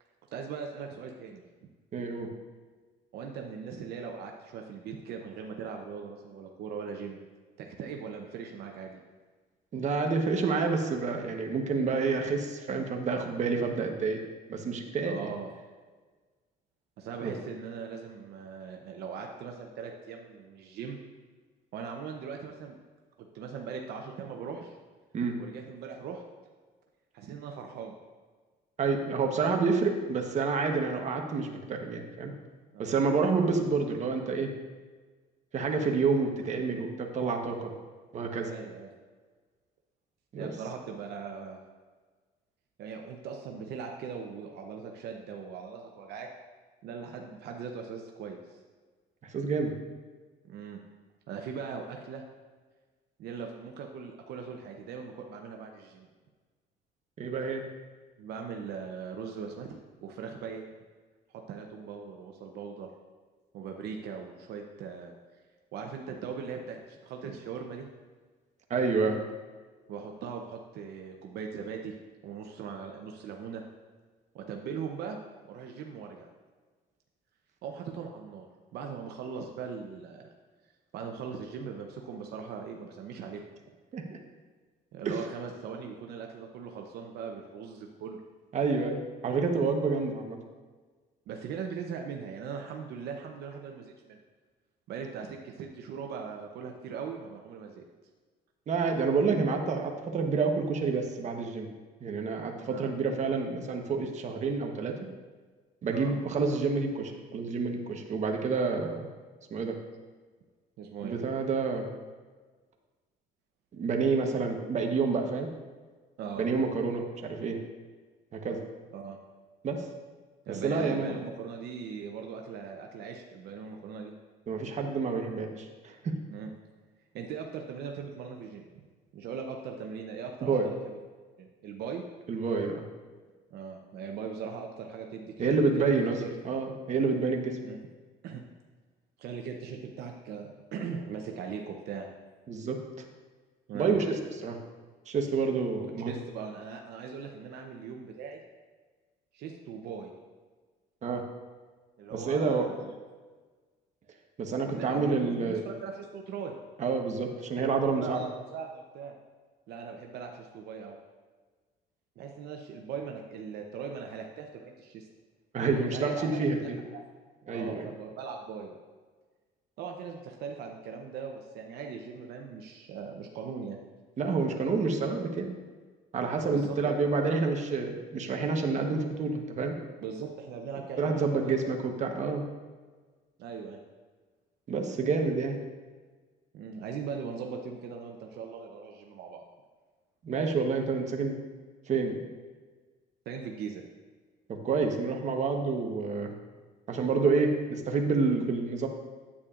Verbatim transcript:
كنت عايز بقى اسالك سؤال تاني. ايه قول. هو انت من الناس اللي هي لو قعدت شويه في البيت كده من غير ما تلعب رياضه مثلا ولا كوره ولا جيم تكتئب ولا مفرقش معاك عادي؟ ده عادي مفرقش معايا، بس بقى يعني ممكن بقى ايه اخس فاهم، فابدا اخد بالي فابدا اتضايق، بس مش اكتئاب يعني. اه. بس انا بحس ان انا لازم آه، لو قعدت مثلا ثلاث ايام من الجيم. وانا عموما دلوقتي مثلا كنت مثلا بقالي بتاع عشرة ايام ما بروحش، امم ورجعت امبارح رحت. حسيت ان انا فرحان. اي هو بصراحه بيفرق، بس انا عادي انا لو قعدت مش بكتئب يعني فاهم. بس اه. لما بروح بتبسط برضو، اللي هو انت ايه، في حاجه في اليوم وبتتعمل وبتاع بتطلع طاقه وهكذا. ايوه ايوه. هي بصراحه بس بتبقى يعني وانت اصلا بتلعب كده وعضلاتك شاده وعضلاتك وجعاك. ده اللي حد في حد ذاته احساس كويس. احساس جامد. امم. انا في بقى اكله دي اللي ممكن اكل اكلها طول حياتي، دايما باكل بعملها بعد الجيم. ايه بقى هي؟ بعمل آه، رز بسمتي وفراخ بقى ايه. احط عليها توم باودر وبصل باودر وبابريكا وشويه آه، وعارف انت التوابل اللي هي بتاعت خلطه الشاورما دي. ايوه. بحطها وبحط آه، كوبايه زبادي ونص مع نص ليمونه. واتبلهم بقى واروح الجيم وارجع. اقوم حاططهم على النار بعد ما بخلص بقى ال... بعد ما بخلص الجيم بمسكهم بصراحه ايه ما بسميش عليهم. اللي هو خمس ثواني بيكون الاكل ده كله خلصان بقى بالرز بكله. ايوه ايوه، على فكره تبقى وجبه جامده عامه. بس في ناس بتزهق منها، يعني انا الحمد لله الحمد لله لحد دلوقتي ما زهقتش منها. بقالي بتاع سكه ست شهور أهو باكلها كتير قوي ما عمري ما زهقت. لا عادي، انا بقول لك انا قعدت قعدت فتره كبيره اكل كشري بس بعد الجيم. يعني انا قعدت فتره اه. كبيره فعلا، مثلا فوق شهرين او ثلاثه، اه. بجيب خلاص الجيم اجيب كشري، خلاص الجيم اجيب كشري، وبعد كده اسمه ايه ده، اسمه ايه؟ بتاع ده، بانيه مثلا باقي اليوم بقى فاهم، اه. بانيه ومكرونه مش عارف ايه هكذا. اه. بس بس البانيه لا يعني البانيه ما والمكرونه دي برضو اكله اكله عيش البانيه والمكرونه دي. ما فيش حد ما بيحبهاش. امم. انت ايه اكتر تمرينه بتحب تمرنها في الجيم؟ مش هقول لك اكتر تمرينه، ايه اكتر باي. عضله بتحب تمرنها في الجيم؟ الباي. الباي اه. اه، ما هي الباي بصراحه اكتر حاجه بتدي هي اللي بتخلي كده بتبين اصلا، التيشيرت. اه هي اللي بتبين الجسم. مم. تخلي كده التيشيرت بتاعك ماسك عليك وبتاع. بالظبط. باي ايوه. وشيست الصراحه، شيست برضو ما. والتشيست بقى انا انا عايز اقول لك ان انا عامل اليوم بتاعي شيست وباي. اه اللي بس هو ايه ده هو، بس انا كنت عامل عموما معظم الناس ال كلها بتلعب شيست وتراي اه بالظبط عشان هي العضله عشان المساعده. العضله المساعده وبتاع. لا انا بحب العب شيست وباي قوي. بحس ان انا الش- الباي من التراي ما انا هلكتها في تمرينه الشيست. ايوه مش هتعرف فهي تشيل فيها هلكتها كتير. حقها. اه، ايوه ايوه. فبلعب باي بقى. طبعا في ناس بتختلف عن الكلام ده بس يعني عادي الجيم فاهم مش مش قانون يعني. لا هو مش قانون، مش ثوابت يعني، على حسب انت بالظبط بتلعب ايه، وبعدين احنا مش مش رايحين عشان نقدم في بطوله انت فاهم. بالظبط احنا بنلعب كده راح عشان تظبط نحافظ على. جسمك وبتاع اه. ايوه ايوه. بس جامد يعني. مم. عايزين بقى نبقى نظبط يوم كده انا وانت ان شاء الله ونبقى نروح الجيم مع بعض. ماشي والله، انت انت ساكن فين؟ ساكن في الجيزه. طب كويس نروح مع بعض، وعشان برضو ايه نستفيد بال... بالنظام.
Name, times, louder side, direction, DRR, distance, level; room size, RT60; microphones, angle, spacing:
voice 1, 0.3-1.4 3.1-7.2 7.6-9.0 15.0-15.5 17.0-21.0 21.7-22.8 23.2-24.8 25.4-26.2 27.1-28.0 32.7-33.0 38.5-38.9 40.4-41.6 42.8-46.3 46.8-48.6 50.5-50.8 51.3-52.2 53.2-56.1 58.2-60.7 61.5-62.9 63.5-65.1 65.7-67.9 69.9-71.9 72.2-73.6 74.3-75.2 75.5-76.3 77.6-80.3 80.9-83.4 84.9-88.2 91.3-94.2 94.9-97.8 102.6-102.9 105.9-106.1 110.8-111.2 116.2-116.5 118.9-119.2 120.5-124.1 126.3-126.5 127.1-128.7 129.1-130.9 131.4-132.0 133.5-135.8 136.2-136.3 137.6-137.8 138.2-138.4 139.2-142.1 143.7-144.0 146.1-148.4 149.3-150.1 152.0-152.9 154.6-156.5 157.9-159.1 159.7-161.0 162.2-165.1 165.9-166.4 166.9-167.0 167.5-168.8 169.8-173.8 176.5-177.0 180.0-181.5 183.4-183.8 186.5-189.4 193.3-193.8, right 6 dB, 75° right, 2 dB, 0.8 m, -40 dB
voice 2, 1.9-2.3 9.7-14.2 14.5-15.3 17.2-17.3 25.1-25.4 28.8-32.3 32.8-34.5 35.5-37.7 38.1-38.5 40.3-40.5 49.3-49.7 57.2-57.6 68.7-69.2 83.9-84.2 85.0-85.2 88.5-90.4 98.7-101.7 102.0-104.9 105.8-109.1 109.5-109.8 111.0-111.9 113.7-115.5 116.4-117.6 118.3-118.6 119.6-119.8 120.6-121.2 124.5-126.1 130.4-130.7 132.3-132.8 135.4-136.2 136.4-137.6 142.5-142.8 143.7-144.1 144.4-144.6 145.1-146.1 151.0-151.2 152.1-152.7 154.4-155.6 156.8-158.2 165.5-166.8 167.5-167.9 174.2-175.5 176.1-179.7 181.0-182.5 184.7-185.6 190.2-191.4 191.9-192.2 194.5-196.3 196.9-198.9, right 4 dB, 45° right, 3 dB, 1.1 m, -28 dB
9.6 x 8.5 x 2.5 m, 1.4 s
cardioid pair, 110°, 17 cm